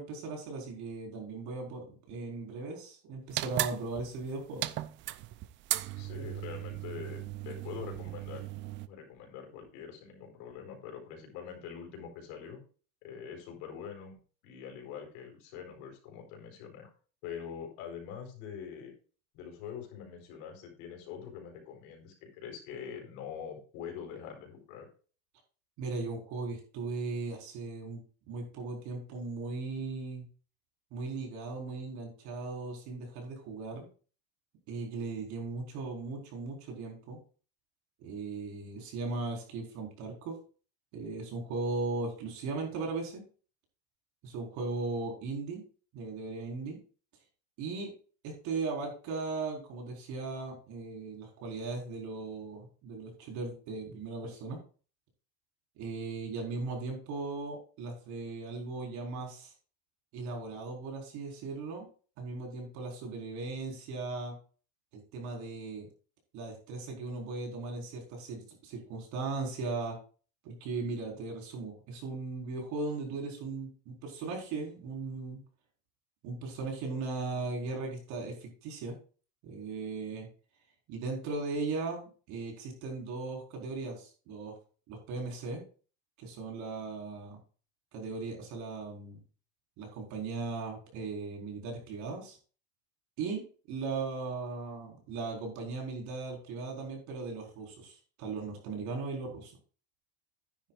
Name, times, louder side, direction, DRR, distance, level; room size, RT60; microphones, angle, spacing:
voice 1, 0.0-4.7 25.8-30.2 30.9-33.9 34.7-37.2 38.0-40.4 40.9-43.2 44.2-45.6 45.9-46.8 47.6-47.9 48.2-54.6 55.8-59.5 60.1-61.9 62.2-64.4 65.1-65.9 66.3-70.0 70.4-75.4 76.2-79.0 79.4-80.3 80.9-84.6 84.9-85.6 86.2-87.4 87.9-89.2 89.8-92.4 93.2-93.4 93.7-99.6, right 3 dB, 55° right, 1 dB, 4.4 m, -38 dB
sound 1, 3.3-8.9, right 15 dB, 35° right, 0.4 m, -37 dB
voice 2, 6.0-8.4 8.9-12.6 13.0-14.1 14.4-16.9 17.2-18.9 19.3-24.9, left 7 dB, 65° left, 2 dB, 4.2 m, -44 dB
11.5 x 10.0 x 2.4 m, 0.38 s
cardioid pair, 160°, 35 cm